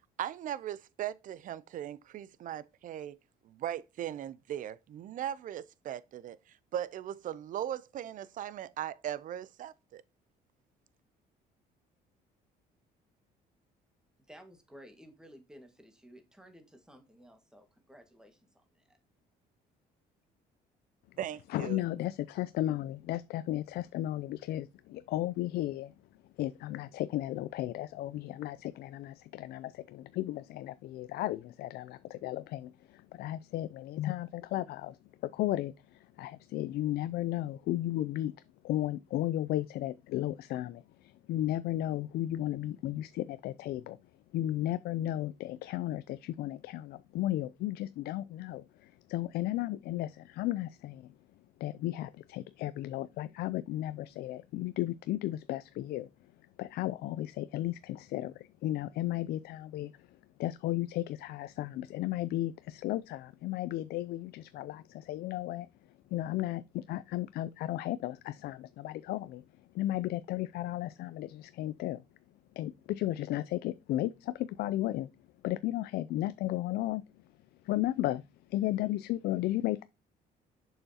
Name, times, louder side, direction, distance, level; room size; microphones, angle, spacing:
voice 1, 0.2-3.2 3.4-10.0 21.2-21.8, right 11 dB, 50° right, 0.5 m, -39 dB
voice 2, 14.2-19.0, equal, 5° right, 1.7 m, -55 dB
voice 3, 21.5-25.9 26.4-35.0 35.2-38.3 38.6-44.0 44.3-51.1 51.6-56.1 56.6-59.9 60.4-65.7 66.1-69.4 69.7-72.0 72.6-75.1 75.4-77.0 77.6-78.2 78.5-79.8, left 14 dB, 70° left, 0.4 m, -34 dB
7.0 x 5.7 x 2.8 m
cardioid pair, 110°, 17 cm